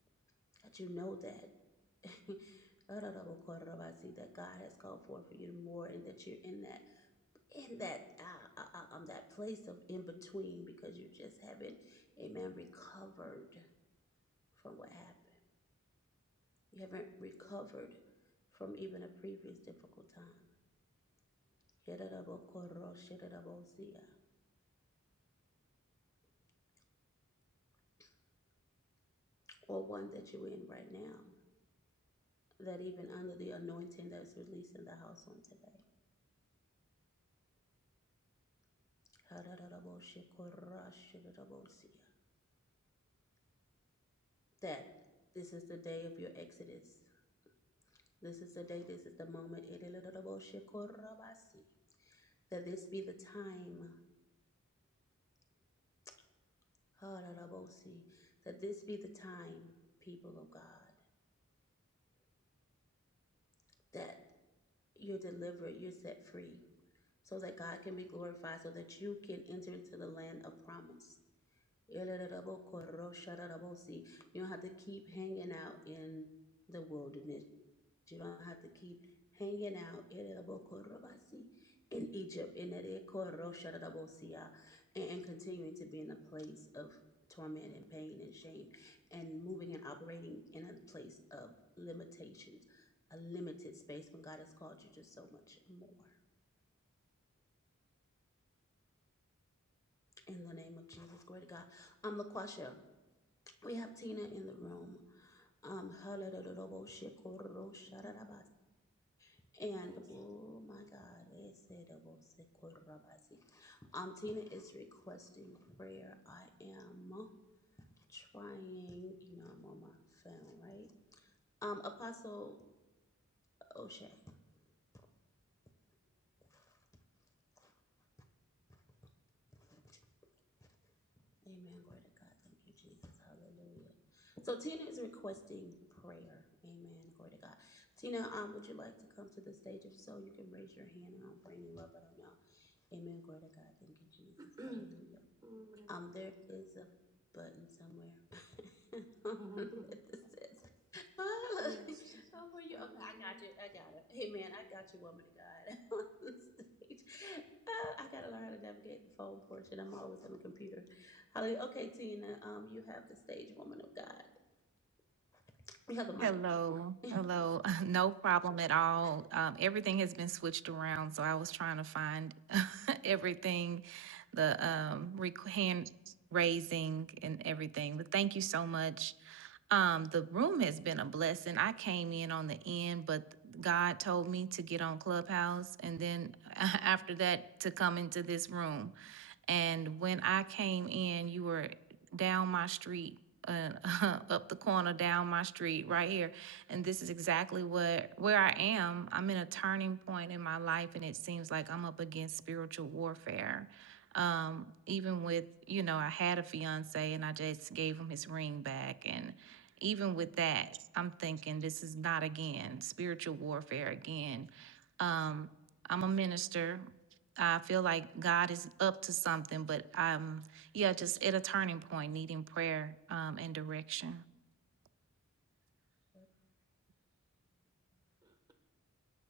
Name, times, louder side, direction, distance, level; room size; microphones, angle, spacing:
voice 1, 0.6-1.5 2.0-7.1 7.5-13.7 14.6-15.4 16.7-17.9 18.6-19.6 20.0-20.5 21.9-24.0 28.0-28.1 29.7-31.3 32.6-35.4 35.7-35.8 39.3-41.9 44.6-44.8 45.3-46.8 48.2-51.6 52.0-53.9 57.0-59.7 60.0-60.9 63.9-64.1 65.0-66.6 67.2-71.1 71.9-76.3 76.7-77.4 78.1-79.0 79.3-87.0 87.3-96.1 100.3-102.8 103.6-108.4 109.2-113.2 113.5-117.3 118.1-120.0 120.2-120.9 121.2-121.3 121.6-122.6 123.7-124.2 126.5-126.6 127.6-127.7 129.7-129.8 131.5-132.3 132.8-144.3 144.6-145.2 145.9-147.0 147.3-150.0 150.4-156.3 157.1-164.1 165.9-166.3 167.0-167.2 226.1-226.3, left 1 dB, 15° left, 1.1 m, -48 dB
voice 2, 144.4-144.9 145.4-145.9 149.4-149.8 151.6-151.8 152.7-153.3, right 1 dB, 15° right, 1.1 m, -50 dB
voice 3, 166.2-175.9 176.3-191.8 192.1-193.2 193.4-215.5 215.9-216.9 217.4-224.2, right 8 dB, 55° right, 0.3 m, -35 dB
28.5 x 11.0 x 2.2 m
head